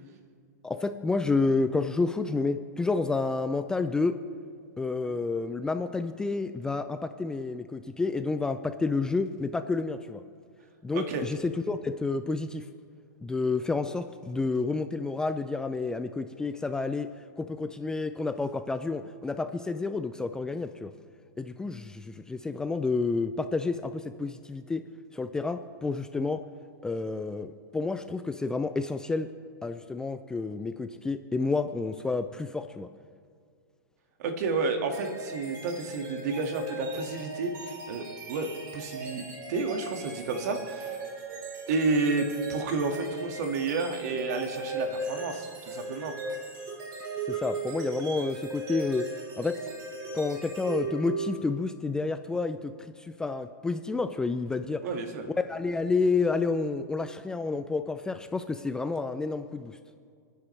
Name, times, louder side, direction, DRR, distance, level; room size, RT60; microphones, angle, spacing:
voice 1, 0.6-4.2 4.8-10.2 10.8-12.6 13.2-17.1 17.4-20.9 21.4-24.8 25.1-26.4 26.8-29.3 29.6-32.9 47.3-49.1 49.4-49.6 50.1-54.8 55.5-59.8, left 3 dB, 5° left, 9 dB, 0.4 m, -30 dB
voice 2, 34.2-41.0 41.7-46.1 54.8-55.2, right 3 dB, 55° right, 4 dB, 2.0 m, -31 dB
sound 1, 34.9-51.6, right 3 dB, 35° right, 3.9 m, -38 dB
29.0 x 10.0 x 3.3 m, 2.2 s
hypercardioid pair, 140°, 10 cm